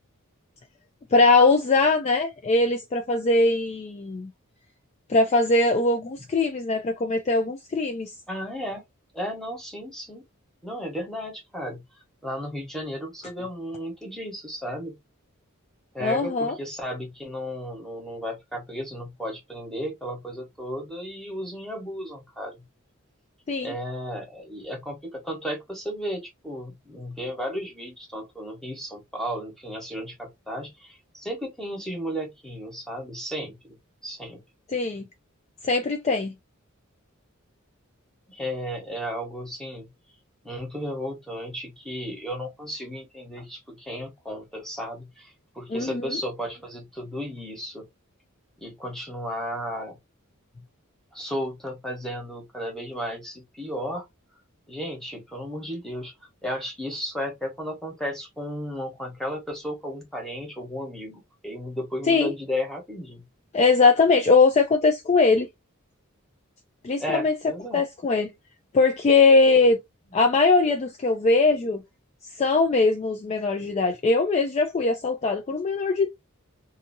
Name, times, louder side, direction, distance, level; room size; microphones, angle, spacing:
voice 1, 1.1-4.3 5.1-8.1 16.0-16.6 23.5-23.7 34.7-35.1 35.6-36.3 45.7-46.2 62.1-62.3 63.5-65.5 66.8-67.3 67.7-68.3 68.7-69.8 70.1-71.8 72.4-76.1, left 3 dB, 30° left, 0.3 m, -21 dB
voice 2, 8.3-8.8 9.1-10.2 10.6-11.8 12.2-15.0 15.9-22.6 23.6-33.8 34.0-34.4 38.3-39.9 40.4-47.8 48.6-50.0 51.1-54.1 54.7-56.1 56.4-63.2 67.0-67.8, equal, ahead, 1.1 m, -34 dB
2.6 x 2.6 x 2.5 m
head